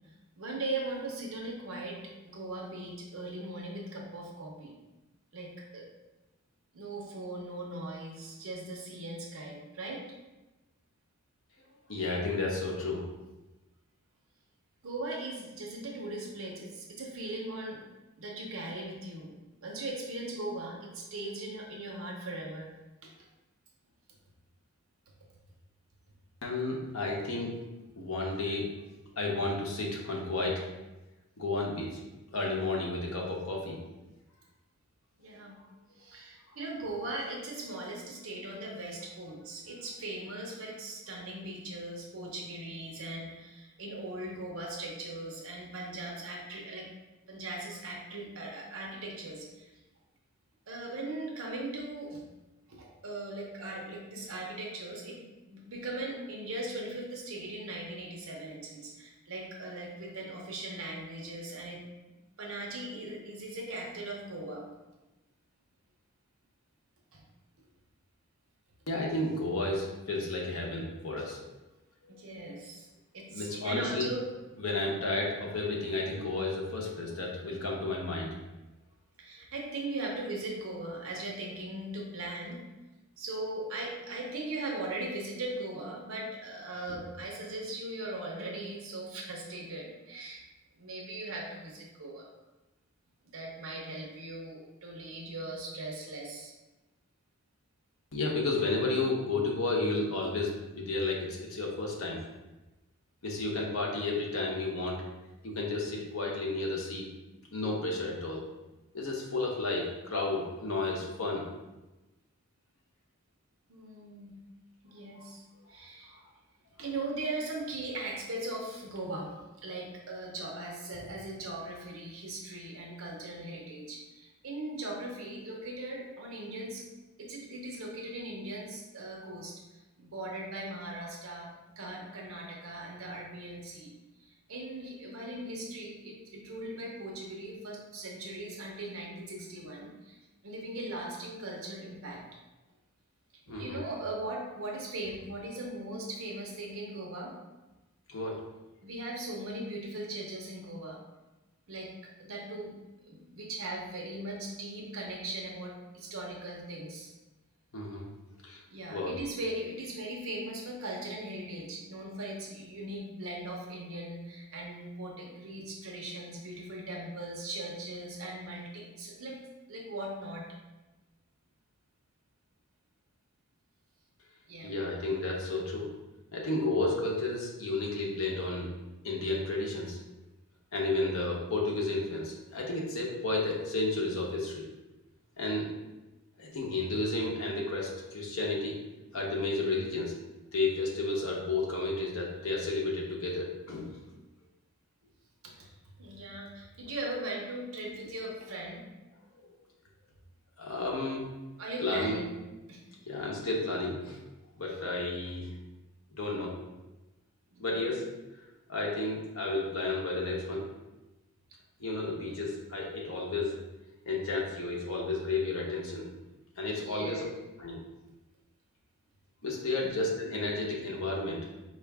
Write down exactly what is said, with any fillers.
One day I want to sit on a quiet Goa beach early morning with cup of coffee. Like uh, no phone, no noise, just the sea and sky, right? Yeah, I think that's so true. Goa is just not a tourist place. It's it's a feeling on that you carry with you. Once you experience Goa, it stays in your in your heart forever. And I think one day I want to sit on quiet Goan beach early morning with a cup of coffee. Yeah. You know, Goa, it's the smallest state on the west coast. It's famous for its stunning beaches, Portuguese, and in old Goa structures and Punjab's actri- like Punjab's actri- uh, uh, architectures. Uh, when coming to uh, like ar- like this architectures, it become an India's twenty-fifth state in nineteen eighty-seven. It seems like uh, like with an official languages and it Panaji is, is, is a capital of Goa. Yeah, I think Goa is feels like heaven for us. Yes, it's Means and honestly, also when I'm tired of everything, I think Goa is the first place that will come to my mind. I think you have to visit Goa as you're thinking to plan. So I I think you have already visited Goa, but uh, I suggest you you're already so frustrated. Maybe you have to visit Goa. That might help you to lead your stress less. Yeah, because whenever you go to Goa, you will always be there like it's it's your first time. Means you can party every time you want. You can just sit quietly near the sea. No pressure at all. This is full of life, crowd, noise, fun. Hmm. Yes. You know, there are some key aspects of Goa, like uh, jo- as a, as a geography, history, and cultural heritage. In geography, located on Indians, it's it, it is located in Indian's uh, coast, bordered by Maharashtra, Ka- Karnataka, and the Arabian Sea. In hi- while in history, it, it ruled by Portuguese for centuries until nineteen sixty-one, leaving a lasting cultural impact. You Hmm. know uh, what what is fame? What is the most famous thing in Goa? What? We have so many beautiful churches in Goa, like that too, which have very much deep connection about historical things. Hmm. Yeah, it Wow. is very it is very famous for culture and heritage, known for its unique blend of Indian and Portuguese traditions, beautiful temples, churches, and multi like like what not. Yeah. Yeah, I think that's so true. I think Goa's culture is uniquely blend on Indian traditions and even the Portuguese influence. I think it's shaped by the centuries of history. And I think Hinduism and the Christ- Christianity are the major religions. The festivals are both communities that they are celebrated together. Yeah. Did you ever went to trip with your friend? Um, Are you Planning. planning? Yeah, I'm still planning, but I don't know. But yes, I think I will plan by the next month. You know, the beaches, I, it always enchants you. It's always grab your attention, and it's always Yeah. fun. Because they are just an energetic environment.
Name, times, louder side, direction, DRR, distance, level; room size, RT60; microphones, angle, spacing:
voice 1, 0.4-4.7 5.3-5.9 6.7-10.0 14.8-17.8 18.2-19.3 19.6-22.7 23.0-23.1 35.2-35.6 36.0-46.9 47.3-49.7 50.7-52.2 52.7-61.8 62.4-64.7 67.1-67.2 72.1-72.9 73.1-74.3 75.1-75.2 79.2-82.6 83.2-90.4 90.8-92.3 93.3-96.5 113.7-114.4 114.8-115.4 115.7-116.2 116.8-119.3 119.6-126.8 127.2-133.9 134.2-140.2 140.4-142.2 143.6-147.4 148.8-151.0 151.7-152.8 153.0-157.1 158.7-169.4 169.7-170.5 174.5-174.8 195.4-195.7 196.0-198.9 201.6-202.3 202.7-202.8 203.2-203.3 204.7-205.0 207.5-207.9 212.0-212.4 216.7-217.4 219.8-220.0, right 2 dB, 70° right, -1 dB, 0.8 m, -39 dB
voice 2, 11.9-13.1 26.4-27.5 28.0-28.7 29.2-30.7 31.4-32.0 32.3-33.8 68.9-71.5 73.3-74.1 74.6-78.3 98.1-102.2 103.2-105.0 105.4-107.1 107.5-108.4 108.9-111.4 115.1-115.2 143.5-143.8 148.1-148.4 157.7-158.1 158.4-158.6 158.9-159.1 174.6-175.9 176.3-178.7 179.0-180.0 180.7-184.6 185.4-185.7 186.4-188.8 189.1-190.1 190.5-194.0 200.6-201.3 201.8-202.2 203.1-204.2 204.6-205.5 206.1-206.5 207.6-208.0 208.7-210.6 211.8-213.6 214.1-216.0 216.6-217.2 217.6-217.8 219.4-221.4, left 2 dB, 70° left, -1 dB, 0.9 m, -32 dB
4.6 x 2.5 x 3.4 m, 1.1 s
head